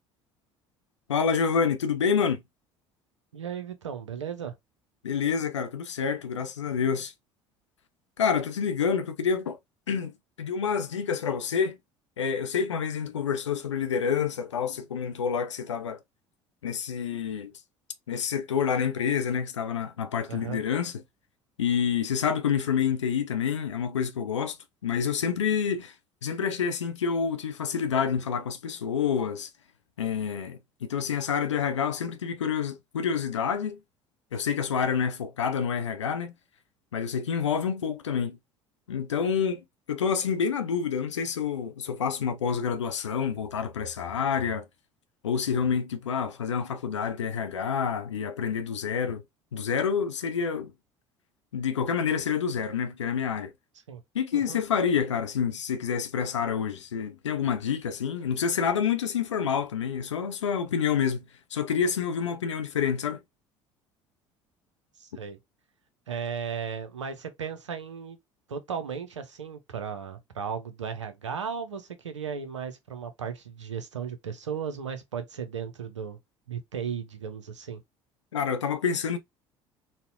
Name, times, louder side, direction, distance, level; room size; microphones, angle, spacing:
voice 1, 1.1-2.4 5.0-7.1 8.2-9.6 9.9-11.8 12.2-16.0 16.6-17.5 18.1-21.0 21.6-24.6 24.8-25.9 26.2-29.5 30.0-33.8 34.3-36.3 36.9-38.4 38.9-44.7 45.2-49.2 49.5-50.7 51.5-53.5 54.1-61.2 61.5-63.2 78.3-79.2, left 7 dB, 80° left, 0.5 m, -28 dB
voice 2, 3.3-4.6 20.3-20.6 53.9-54.0 54.3-54.6 65.0-65.4 66.1-68.2 68.5-76.2 76.5-77.8, right 7 dB, 85° right, 0.6 m, -35 dB
4.1 x 2.1 x 2.4 m
figure-of-eight pair, 60°, 15 cm